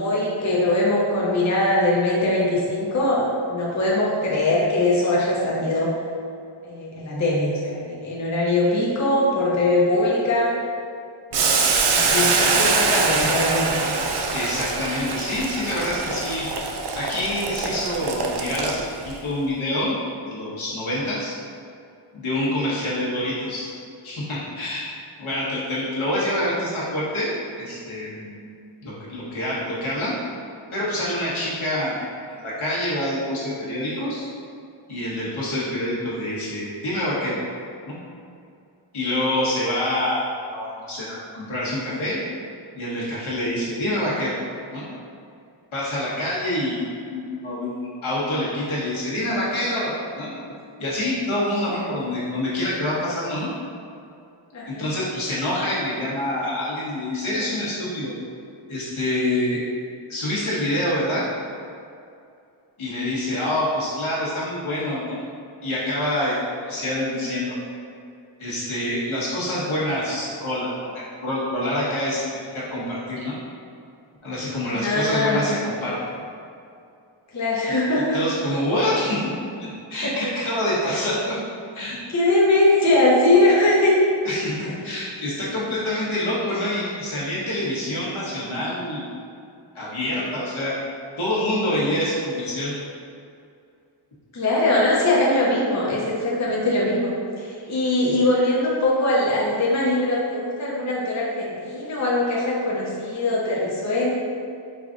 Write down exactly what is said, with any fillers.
Hoy que lo vemos con mirada del dos mil veinticinco, no podemos creer que eso haya salido eh, en la tele, o sea, en, en horario pico, por T V pública, así en cualquier lugar, lamentablemente. Exactamente, sí, sí, la verdad es que sí. Aquí se hizo viral hace poquito un video de los noventas de un comercial de Doritos. Bueno, te, te- te lo voy a decir, obviamente está fuerte, este, lo que, lo que, ha- lo que hablan, pero pues sale una chica en la calle, va al puesto de periódicos, y el del puesto de periódicos le dice, dime vaquero, ¿no? Y luego se va, a, no sé, a comprarse un café, y el del café le dice, dime vaquero, ¿no? Pasa a la calle y uno de un auto le pita y le dice, dime vaquero, ¿no? Y así todo el mundo, ¿no? Por donde, donde quiera que va pasando, ¿no? Ajá. Entonces, pues se enoja y le llama a alguien y le dice, eres un estúpido, este, subiste el video, ¿verdad? Y le dice, oh, pues claro, está muy bueno, ¿no? Y acaba el comercial diciendo, este, las cosas buenas rolan, ¿no? Eh, Rol- rolar acá es significar compartir, ¿no? Algo así como las cosas buenas se Ah, comparten. claro. Y, y todos como, ¿what? ¿Qué acaba de pasar? ¡Qué demencia! Sí, ¿no? Está completamente loco, ¿no? Y, y salía en televisión nacional abierta, o sea, todo el mundo veía ese comercial. Claro, no, sí, acá es lo mismo, es exactamente lo mismo. Y, y volviendo un poco al, al tema libro, ¿te gusta algún autor argentino o algo que hayas conocido, te resuene?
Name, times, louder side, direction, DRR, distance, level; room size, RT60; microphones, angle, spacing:
voice 1, 0.0-5.9 6.6-10.5 11.3-11.4 11.8-13.7 54.5-54.8 63.3-63.4 74.7-75.5 77.3-78.2 80.0-80.1 80.8-81.0 82.1-84.0 87.9-88.0 94.3-104.1, left 2 dB, 35° left, -5 dB, 0.8 m, -21 dB
Boiling, 11.3-19.1, right 4 dB, 60° right, 0.5 m, -23 dB
voice 2, 14.3-16.5 16.9-19.9 20.3-21.4 22.1-23.7 24.0-24.9 25.2-27.3 27.6-28.3 28.8-30.2 30.7-32.0 32.3-34.3 34.9-37.4 37.9-38.0 38.9-42.2 42.7-44.4 44.7-44.9 45.7-50.3 50.8-53.5 54.7-58.1 58.7-59.6 60.1-61.3 62.8-65.2 65.6-67.6 68.4-73.3 74.2-76.0 78.1-79.3 79.6-81.4 81.7-82.0 84.2-89.0 89.7-90.8 91.2-92.7, left 1 dB, 80° left, -8 dB, 1.4 m, -26 dB
4.9 x 2.4 x 3.8 m, 2.5 s
wide cardioid pair, 85°, 48 cm